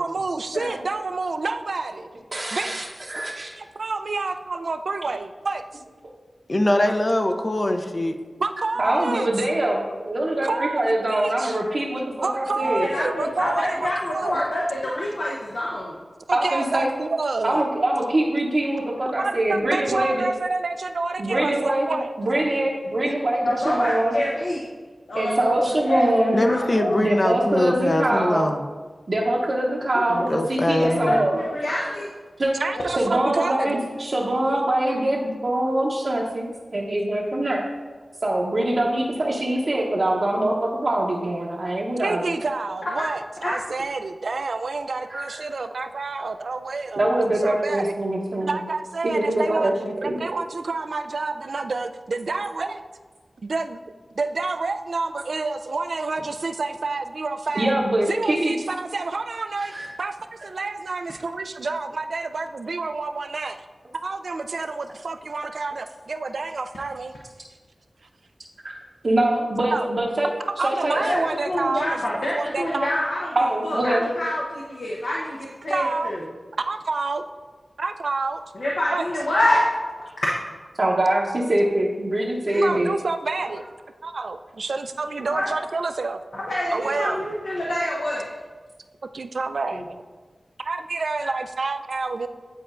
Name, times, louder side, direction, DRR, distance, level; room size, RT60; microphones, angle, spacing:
voice 1, 0.0-2.1 2.5-2.9 3.6-5.6 8.4-9.3 10.4-11.6 12.2-13.8 14.1-14.3 16.3-17.6 19.2-22.1 32.6-33.8 42.0-47.1 47.4-47.9 48.4-49.7 50.0-52.8 53.4-53.8 54.2-57.8 58.1-59.7 60.0-63.6 63.9-67.1 69.7-69.9 70.6-72.0 72.3-72.9 75.7-76.1 76.6-77.2 77.8-78.4 78.9-79.1 82.5-83.6 84.0-86.2 86.7-87.2 89.1-90.0 90.6-92.3, right 3 dB, 75° right, 9 dB, 0.3 m, -28 dB
voice 2, 2.3-3.5 8.8-12.9 16.3-16.9 17.4-20.3 21.2-24.1 25.1-26.4 27.0-28.5 29.1-31.4 32.4-32.6 33.0-36.5 36.7-37.6 38.2-42.3 45.1-45.3 47.0-48.6 49.0-50.2 57.5-58.5 59.6-59.9 68.6-68.7 69.0-70.3 70.6-71.0 73.3-74.1 80.8-82.9 91.2-91.3, right 1 dB, 55° right, -5 dB, 0.8 m, -23 dB
voice 3, 6.5-8.1 26.3-28.6 30.1-31.2, left 1 dB, 40° left, 5 dB, 0.5 m, -22 dB
voice 4, 12.6-16.0 23.4-24.7 25.1-27.1 29.9-30.2 30.8-32.1 43.4-43.5 70.9-76.2 78.5-79.6 82.5-82.8 85.3-85.5 86.3-88.3 89.7-89.8, left 1 dB, 80° left, -5 dB, 0.8 m, -26 dB
9.0 x 4.4 x 2.5 m, 1.4 s
wide cardioid pair, 60°, 0 cm